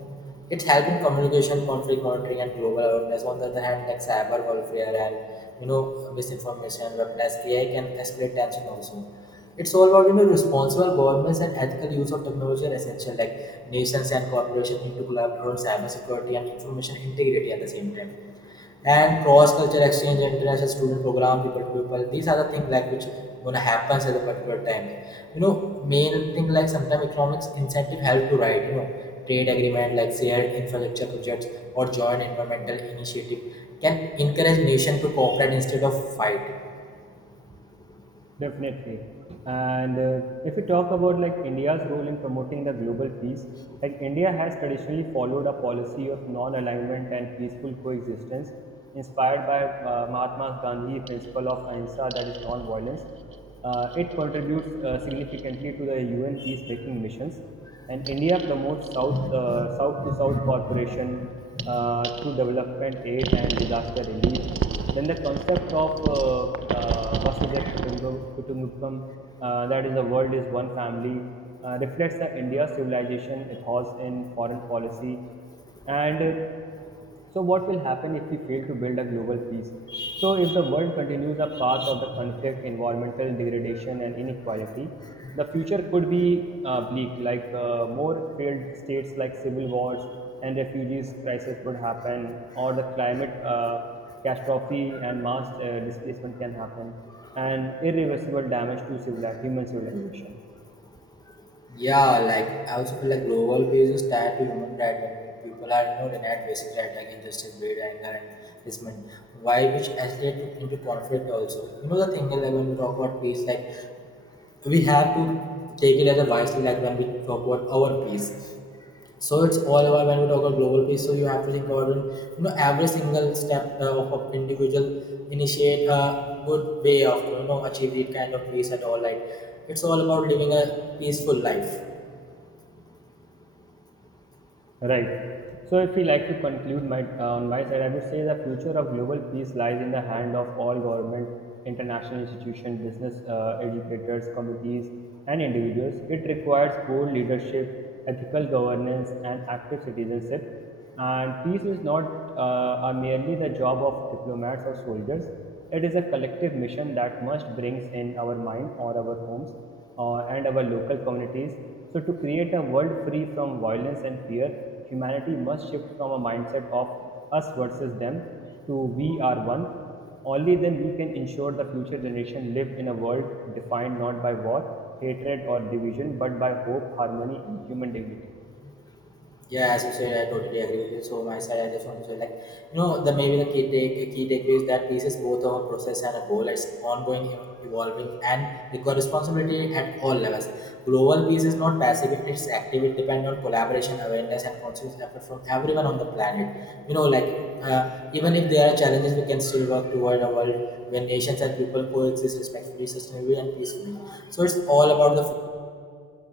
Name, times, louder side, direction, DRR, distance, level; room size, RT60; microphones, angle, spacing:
voice 1, 0.5-5.2 5.6-9.1 9.6-13.3 13.7-18.1 18.8-23.1 23.4-28.9 29.3-31.4 31.8-33.4 33.8-36.4 56.4-56.7 57.9-58.1 59.1-59.7 60.1-60.8 61.6-61.8 67.6-67.7 79.9-80.6 81.5-82.0 85.2-85.3 101.8-108.2 108.7-109.0 109.4-113.6 114.6-115.3 115.8-118.3 119.2-122.1 122.4-124.9 125.3-129.2 129.7-131.7 179.5-182.3 182.7-190.5 190.9-196.5 196.9-197.3 197.6-200.6 200.9-205.3, left 1 dB, 15° left, 6 dB, 1.8 m, -24 dB
voice 2, 38.4-39.0 39.3-43.4 43.8-48.5 48.9-53.0 53.6-57.3 57.9-61.2 61.7-64.4 64.9-68.2 68.5-69.0 69.4-71.2 71.6-75.2 75.9-76.4 77.3-79.6 80.2-84.9 85.3-90.0 90.4-93.8 94.2-96.9 97.3-100.4 134.8-135.1 135.7-141.3 141.6-144.8 145.3-147.7 148.1-150.4 151.0-152.1 152.3-155.3 155.7-159.5 160.0-161.5 161.9-164.6 164.9-166.9 167.3-168.2 168.7-169.7 170.2-174.7 175.0-178.2, right 2 dB, 20° right, 6 dB, 1.5 m, -27 dB
sound 1, 50.7-55.6 58.0-59.2 61.1-61.2 61.6-62.5 62.9-63.0 63.2-68.0, right 6 dB, 45° right, 1.3 m, -31 dB
23.0 x 17.0 x 7.5 m, 2.1 s
cardioid pair, 90°, 30 cm